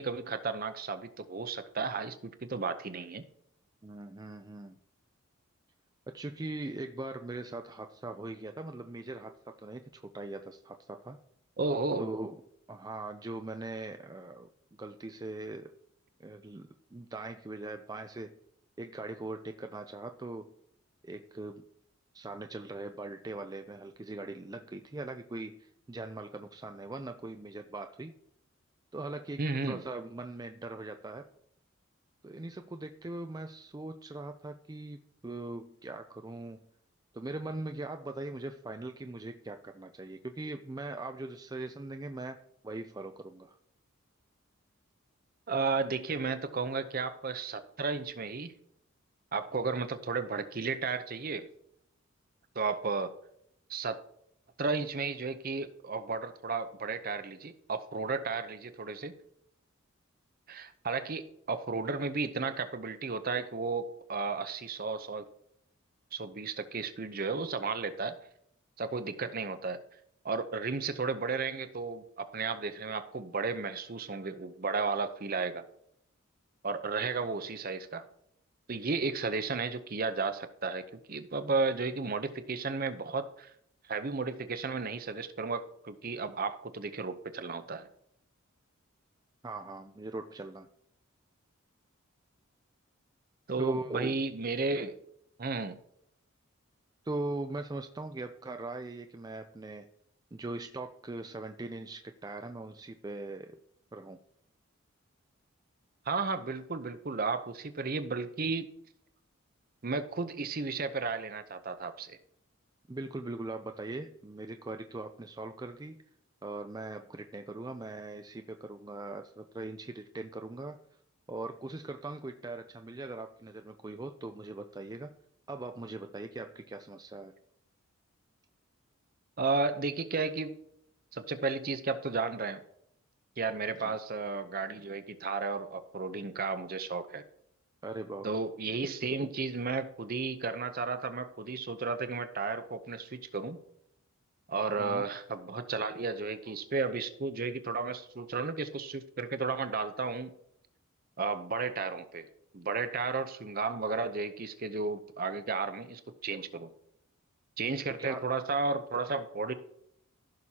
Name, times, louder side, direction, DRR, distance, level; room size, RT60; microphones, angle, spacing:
voice 1, 0.0-3.2 11.6-12.0 29.4-29.8 45.5-48.5 49.3-51.5 52.6-53.1 53.7-54.0 54.6-59.1 60.5-65.2 66.1-68.1 68.8-69.8 70.2-75.6 76.6-78.0 78.7-83.5 83.9-87.9 93.5-95.0 95.4-95.8 106.1-108.7 109.8-112.2 129.4-130.5 131.1-132.6 133.4-137.2 138.2-143.6 144.5-150.3 151.2-152.2 152.5-156.7 157.6-159.5, right 4 dB, 45° right, 11 dB, 0.7 m, -33 dB
voice 2, 3.8-4.8 6.1-11.2 12.0-12.4 12.7-14.5 14.8-15.7 16.2-18.3 18.8-20.5 21.0-21.6 22.1-28.1 28.9-31.3 32.2-36.6 37.1-42.4 42.6-43.6 89.4-90.7 93.6-94.1 97.0-99.9 100.3-103.6 103.9-104.2 112.9-116.0 116.4-120.8 121.3-125.1 125.5-127.3 133.8-134.0 137.8-138.3 144.8-145.0 158.0-158.3, right 2 dB, 20° right, 6 dB, 0.4 m, -41 dB
15.5 x 6.3 x 2.8 m, 0.72 s
head